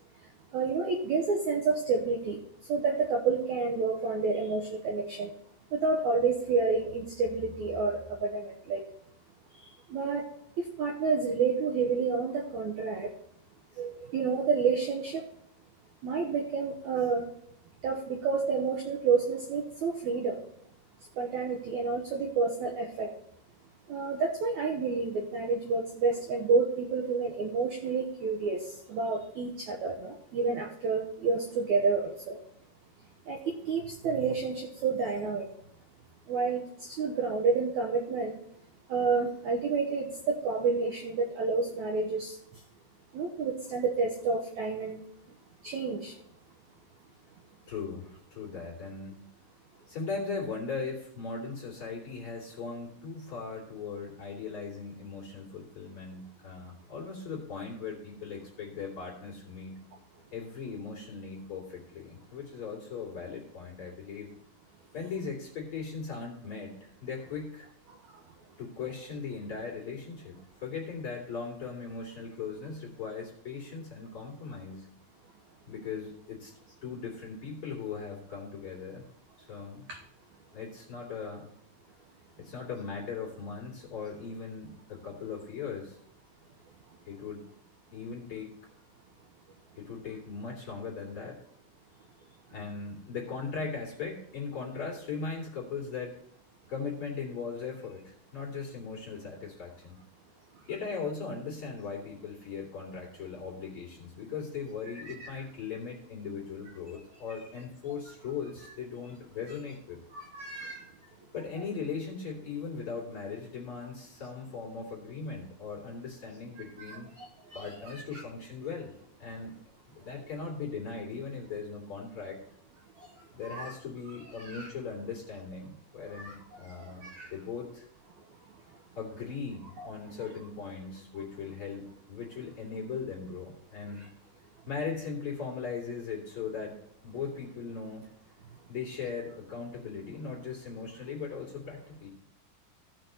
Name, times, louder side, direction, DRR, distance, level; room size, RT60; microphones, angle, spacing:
voice 1, 0.5-2.4 2.7-5.3 5.7-8.8 9.9-10.3 10.6-13.1 13.8-15.2 16.0-17.3 17.8-20.4 21.2-23.1 23.9-28.6 28.9-32.4 33.3-35.5 36.3-38.4 38.9-42.4 43.1-45.0 45.6-46.1 79.9-80.0 105.2-105.3 110.1-110.9 116.9-117.3 117.5-118.2 123.4-123.7 124.4-124.7 126.1-126.4 126.8-127.3 129.8-129.9, right 4 dB, 75° right, 2 dB, 1.7 m, -29 dB
voice 2, 47.7-49.2 49.9-59.8 60.3-64.3 64.9-67.7 68.6-74.9 75.7-76.5 76.8-79.0 79.4-79.9 80.5-81.5 82.4-86.0 87.1-87.4 87.9-88.6 89.8-91.4 92.5-96.2 96.7-100.0 100.7-110.0 111.3-117.1 117.5-118.9 119.2-119.6 119.9-122.4 123.3-127.9 128.9-134.1 134.7-136.8 137.0-138.1 138.7-142.1, left 5 dB, 35° left, -4 dB, 3.0 m, -39 dB
16.0 x 6.0 x 4.0 m, 0.73 s
omnidirectional pair, 4.9 m